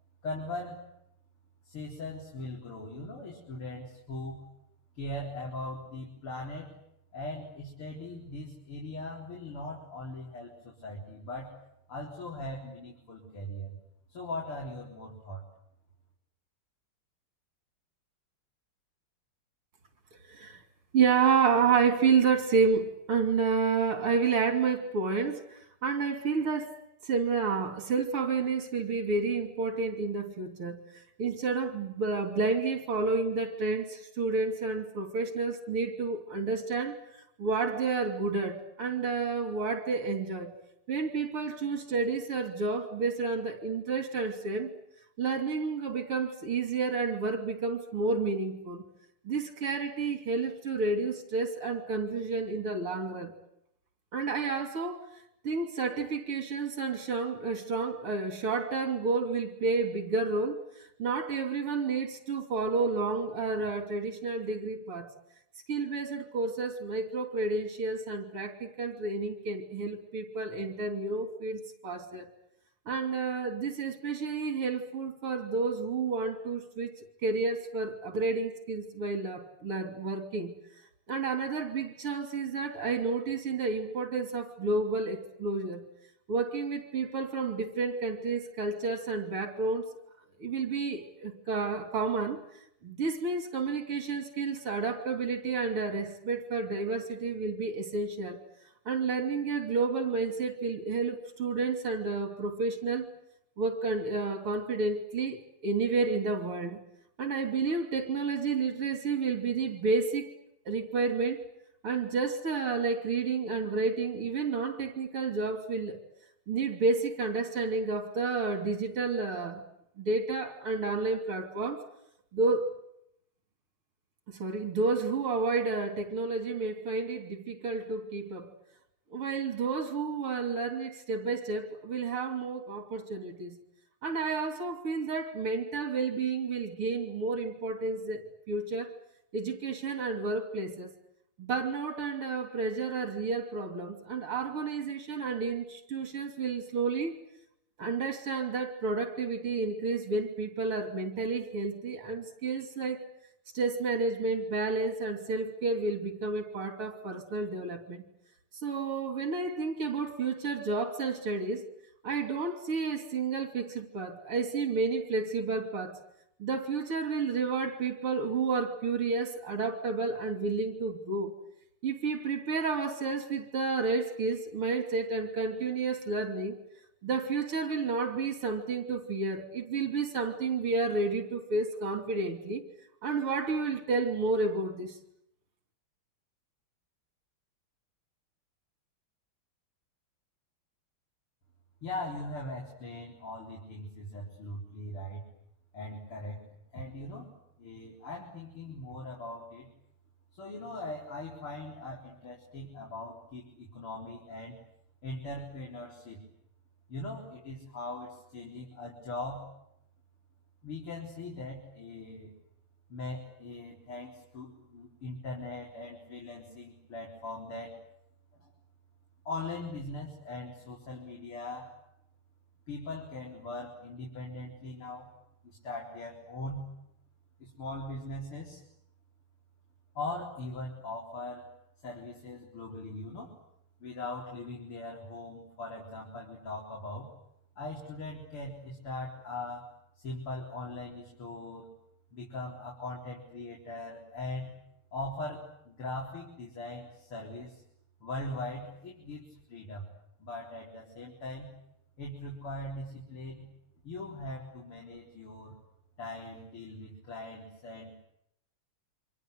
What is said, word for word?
conversations will grow. You know, students who care about the planet and study this area will not only help society but also have meaningful career. So what are your more thought? Yeah, I feel that same, and uh, I will add my points. And I feel that same, uh, self-awareness will be very important in the future. Instead of bl- blindly following the trends, students and professionals need to understand what they are good at and uh, what they enjoy. When people choose studies or jobs based on the interest and strength, learning becomes easier and work becomes more meaningful. This clarity helps to reduce stress and confusion in the long run. And I also think certifications and strong, uh, strong uh, short-term goal will play a bigger role. Not everyone needs to follow long or uh, traditional degree paths. Skill-based courses, micro credentials, and practical training can help people enter new fields faster. And uh, this is especially helpful for those who want to switch careers for upgrading skills while uh, learn- working. And another big chance is that I notice in the importance of global exposure. Working with people from different countries, cultures, and backgrounds will be uh, common. This means communication skills, adaptability, and uh, respect for diversity will be essential. And learning a global mindset will help students and uh, professionals work con- uh, confidently anywhere in the world. And I believe technology literacy will be the basic requirement, and just uh, like reading and writing, even non-technical jobs will need basic understanding of the digital uh, data and online platforms. Those sorry those who avoid uh, technology may find it difficult to keep up, while those who uh, learn it step by step will have more opportunities. And I also feel that mental well-being will gain more importance in future education and workplaces. Burnout and uh, pressure are real problems, and organization and institutions will slowly understand that productivity increase when people are mentally healthy, and skills like stress management, balance, and self-care will become a part of personal development. So when I think about future jobs and studies, I don't see a single fixed path. I see many flexible paths. The future will reward people who are curious, adaptable, and willing to grow. If we prepare ourselves with the right skills, mindset, and continuous learning, the future will not be something to fear. It will be something we are ready to face confidently. And what you will tell more about this? Yeah, you have explained all the things is absolutely right and correct. And you know, eh, I'm thinking more about it. So you know, I, I find uh, interesting about gig economy and entrepreneurship. You know, it is how it's changing a job. We can see that a, a thanks to internet and freelancing platform, that online business and social media, people can work independently now, start their own small businesses, or even offer services globally, you know, without leaving their home. For example, we talk about a student can start a simple online store, become a content creator, and offer graphic design service worldwide. It gives freedom, but at the same time, it requires discipline. You have to manage your time, deal with clients, and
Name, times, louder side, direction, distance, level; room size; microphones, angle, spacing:
voice 1, 0.2-0.8 1.7-4.4 5.0-6.7 7.1-11.6 11.9-13.8 14.1-15.5 191.8-195.3 195.7-196.4 196.7-199.7 200.3-204.6 205.0-206.2 206.9-209.5 210.6-212.3 212.9-217.8 218.3-218.5 219.3-221.8 222.7-225.1 225.4-226.7 227.4-228.6 230.0-231.5 231.8-233.3 233.8-237.1 237.6-239.7 240.0-241.7 242.1-244.6 244.9-247.6 248.0-249.9 250.2-251.5 252.0-253.5 253.8-255.5 256.0-258.0, left 2 dB, 85° left, 5.1 m, -40 dB
voice 2, 20.3-20.6 20.9-26.7 27.0-37.0 37.4-40.5 40.9-44.7 45.2-48.8 49.3-53.3 54.1-55.1 55.4-60.6 61.0-65.1 65.7-72.3 72.9-76.9 77.2-80.6 81.1-85.9 86.3-89.9 90.4-92.4 92.8-98.4 98.9-103.1 103.6-106.8 107.2-110.3 110.7-111.4 111.8-116.0 116.5-119.6 120.0-121.8 122.3-122.7 124.3-128.5 129.1-133.6 134.0-138.2 138.5-138.9 139.3-140.9 141.4-147.2 147.8-153.0 153.5-158.0 158.6-161.6 162.0-166.0 166.4-171.3 171.8-176.6 177.0-182.6 183.0-184.9, right 4 dB, 80° right, 3.9 m, -30 dB
28.0 x 26.0 x 8.1 m
omnidirectional pair, 2.3 m